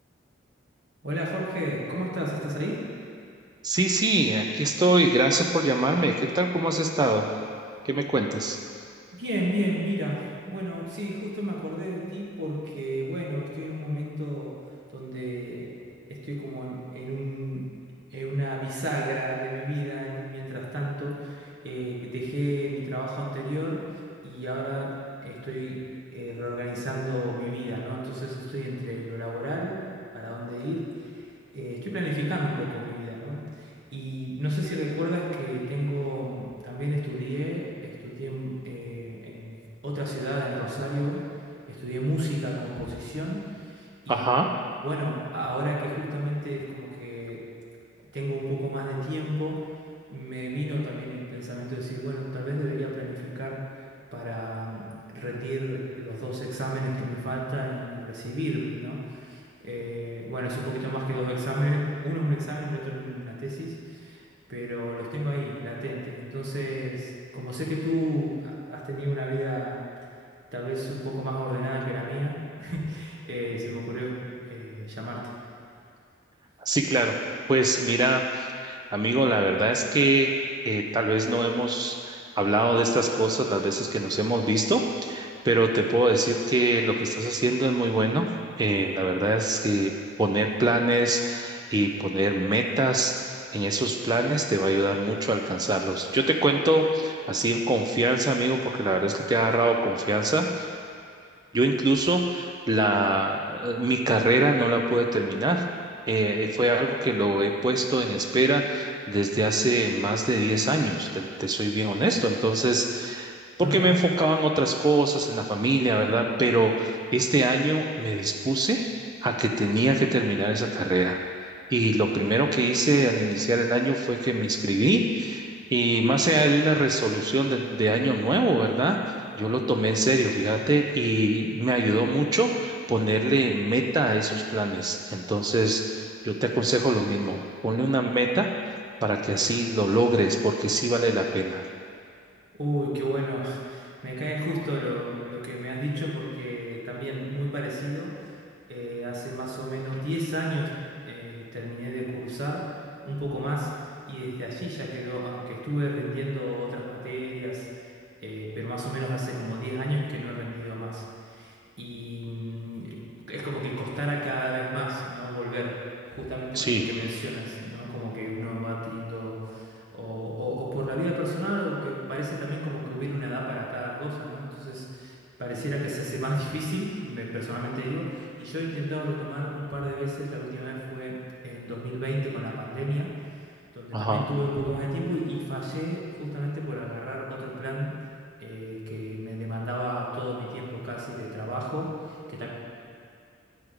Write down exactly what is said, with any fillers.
Hola Jorge, ¿cómo estás? ¿Estás ahí? Sí, sí, aquí estoy. Gracias por llamarme. ¿Qué tal? ¿Cómo has estado? ¿Qué me cuentas? Bien, bien, mira. Bueno, sí, justo me acordé de ti porque, bueno, estoy en un momento donde estoy como en, en un, en una bisagra de mi vida. En- Mientras tanto, eh, dejé mi trabajo anterior y ahora estoy eh, reorganizando mi vida, ¿no? Entonces estoy entre lo laboral, para dónde ir. Eh, estoy planificando un poco mi vida, ¿no? Y no sé si recuerdas que tengo, también estudié, estudié en, eh, en otra ciudad, en Rosario, estudié música, composición Ajá. y bueno, ahora que justamente como que tengo un poco más de tiempo, me vino también el pensamiento de decir, bueno, tal vez debería planificar para mm, rendir los dos exámenes que me faltan y recibirme, ¿no? Eh, bueno, es un poquito más que dos exámenes, uno es un examen y el otro es una tesis, pero los tengo ahí, latentes. Entonces, como sé que tú has tenido una vida tal vez un poco más ordenada que la mía, eh, se me ocurrió eh, llamarte. Sí, claro. Pues mira, amigo, la verdad es que eh, tal vez no hemos hablado de estas cosas las veces que nos hemos visto, pero te puedo decir que lo que estás haciendo es muy bueno. Eh, la verdad es que poner planes y poner metas en esos planes te va a ayudar mucho a alcanzarlos. Yo te cuento así en confianza, amigo, porque la verdad es que te ha agarrado confianza. Yo incluso la, mi carrera no la pude terminar. Eh, fue algo que lo he puesto en espera desde hace más de diez años, te, te soy bien honesto. Entonces, porque me enfocaba en otras cosas, en la familia, ¿verdad? Pero este año me dispuse a que tenía que terminar esa carrera. Y lo primero que hice al iniciar el año fue que me inscribí y más allá de una resolución de, de año nuevo, ¿verdad? Yo lo tomé en serio, fíjate, y me ayudó mucho ponerle meta a esos planes. Entonces, yo te aconsejo lo mismo, ponle una meta para que así lo logres, porque sí vale la pena. Uy, qué bueno. Me cae justo lo, lo que me has dicho porque también muy parecido. Eh, hace más o menos diez años eh, terminé de cursar, un poco más, y desde allí ya quedó, aunque estuve rindiendo otras materias, eh, pero más o menos hace como diez años que no he rendido más. Y mm, es como que costara cada vez más, ¿no? Volver, justamente por esto que Sí, mencionas, ¿no? Como que uno va teniendo, o, o- o por la vida personal, o que parece también como que hubiera una edad para cada cosa, ¿no? Entonces, pareciera que se hace más difícil, me- personalmente digo, y yo he intentado retomar un par de veces. La última vez fue en dos mil veinte con la pandemia, donde también tuve un ajá, poco más de tiempo y fallé justamente por agarrar otro plan eh, que me demandaba todo mi tiempo casi de trabajo, que también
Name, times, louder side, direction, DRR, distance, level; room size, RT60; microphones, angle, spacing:
voice 1, 1.0-2.8 9.1-14.5 14.9-15.7 16.1-17.7 18.1-23.8 24.2-25.8 26.1-29.8 30.1-41.2 41.7-44.3 44.8-47.4 48.1-49.6 50.1-53.6 54.1-64.2 64.5-69.8 70.5-74.1 74.5-75.3 113.6-113.9 142.6-148.1 148.7-150.7 151.0-152.7 153.0-153.7 154.1-157.7 158.2-163.0 163.3-165.8 166.1-181.2 181.4-183.1 183.7-187.9 188.4-192.5, equal, 65° right, -3 dB, 1.4 m, -32 dB
voice 2, 3.6-7.3 7.8-8.6 44.1-44.5 76.6-77.2 77.5-80.3 80.6-88.3 88.6-89.9 90.2-100.6 101.5-105.6 106.1-113.3 113.6-118.8 119.2-121.2 121.7-129.0 129.4-138.5 139.0-141.7 166.6-166.9 183.9-184.3, right 2 dB, 20° right, 4 dB, 0.5 m, -24 dB
9.3 x 4.7 x 4.9 m, 2.3 s
head